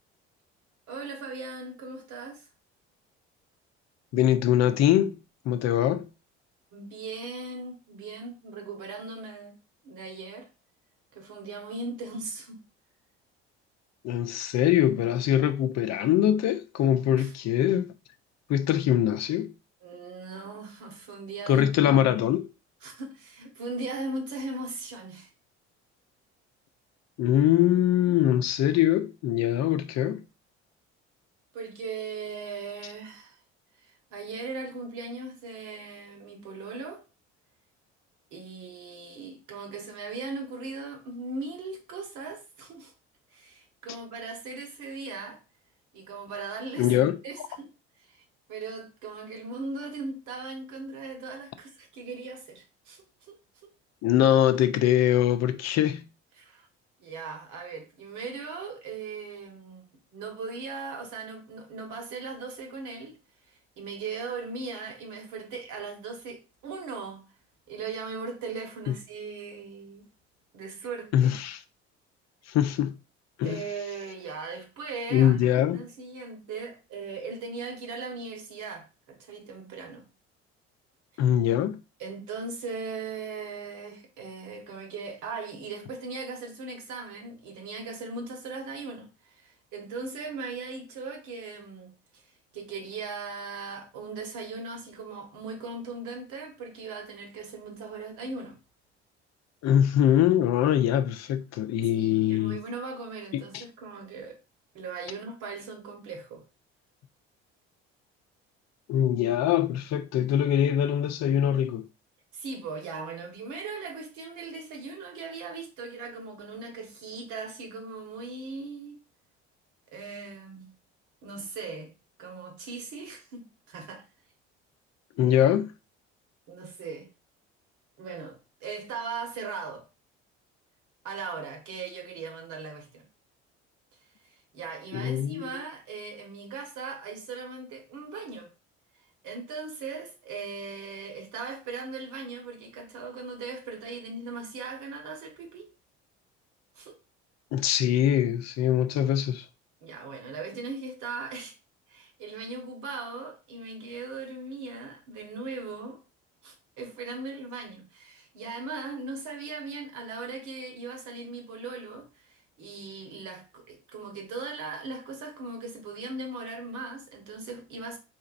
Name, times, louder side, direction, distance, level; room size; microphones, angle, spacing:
voice 1, 0.9-2.5 6.7-9.6 9.8-10.5 11.1-12.6 17.2-17.3 19.8-21.8 22.8-25.3 31.5-33.4 33.8-37.0 38.3-42.9 43.3-45.4 45.9-47.0 47.2-47.7 48.1-48.2 48.5-53.7 56.4-56.7 57.0-59.8 60.1-63.2 63.5-67.3 67.7-70.1 70.5-71.3 73.4-80.1 82.0-92.2 92.5-98.6 101.9-104.4 104.7-106.4 112.3-119.0 119.9-120.7 121.2-121.9 122.2-124.1 125.3-125.5 126.5-127.1 128.0-129.9 131.0-133.1 134.5-138.5 139.2-145.7 146.7-147.0 149.8-151.6 151.9-156.0 156.4-168.0, right 4 dB, 65° right, 1.3 m, -39 dB
voice 2, 4.1-5.2 5.4-6.1 14.0-17.9 18.5-19.5 21.5-22.5 27.2-30.2 46.7-47.2 54.0-56.1 68.9-69.0 71.1-71.6 72.5-73.0 73.4-73.6 75.1-75.9 81.2-81.8 99.6-102.6 103.3-103.6 108.9-111.9 125.2-125.7 134.9-135.5 147.5-149.4, left 11 dB, 55° left, 0.6 m, -23 dB
4.3 x 2.9 x 2.5 m
hypercardioid pair, 60°, 32 cm